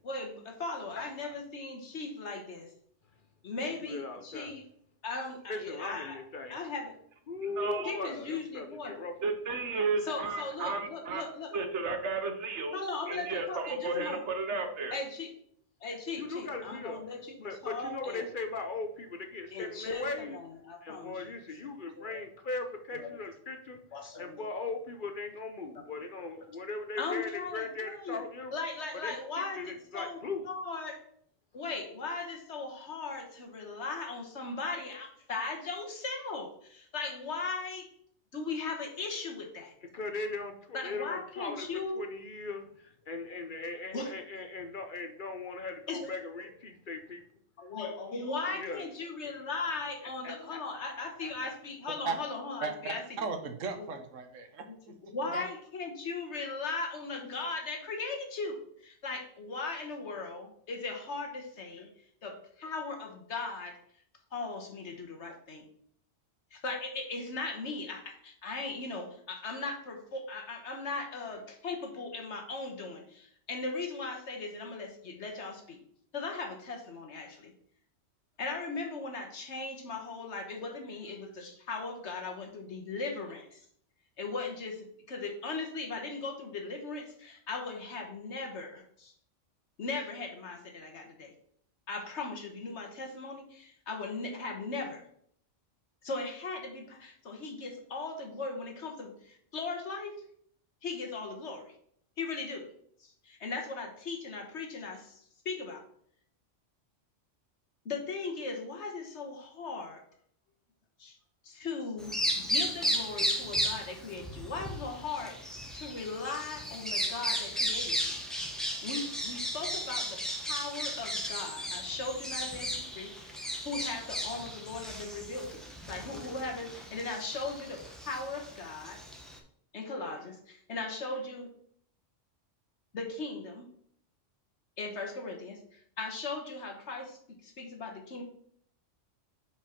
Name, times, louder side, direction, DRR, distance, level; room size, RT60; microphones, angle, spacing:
voice 1, 0.0-2.7 3.4-4.6 5.0-6.2 6.5-6.9 7.8-9.0 10.0-11.5 12.7-14.2 14.9-15.3 15.8-18.3 19.5-21.2 22.0-22.2 22.9-23.2 23.9-24.5 25.7-25.8 27.0-28.2 28.5-31.0 31.5-37.9 38.3-39.7 40.8-42.0 43.9-44.1 45.9-46.1 47.6-53.3 53.8-53.9 54.7-54.8 55.0-61.9 62.2-63.8 64.3-65.7 66.5-75.8 76.1-77.5 78.4-83.6 84.2-89.1 89.8-91.3 91.9-95.1 96.0-100.2 100.8-101.7 102.2-102.7 103.0-105.8 107.8-110.0 111.0-111.2 111.4-118.2 118.8-123.4 123.6-129.0 129.7-131.5 132.9-133.7 134.8-138.2, left 3 dB, 65° left, 3 dB, 1.5 m, -38 dB
voice 2, 3.6-4.5 5.5-6.6 7.3-9.3 10.1-10.2 16.2-17.0 17.4-20.4 20.8-28.5 29.0-29.2 29.5-30.4 39.9-41.7 41.9-47.2 48.5-48.8 49.3-49.5 50.2-50.8 51.2-51.5, left 3 dB, 50° left, 6 dB, 0.8 m, -39 dB
voice 3, 7.4-8.0 9.2-11.2 11.5-12.8 13.1-15.0, right 3 dB, 70° right, 7 dB, 1.3 m, -33 dB
voice 4, 52.6-54.9 55.3-55.4, right 5 dB, 85° right, 7 dB, 1.3 m, -36 dB
Bird vocalization bird call bird song, 112.0-129.4, equal, ahead, 1.1 m, -35 dB
5.6 x 5.0 x 5.1 m, 0.64 s
omnidirectional pair, 1.3 m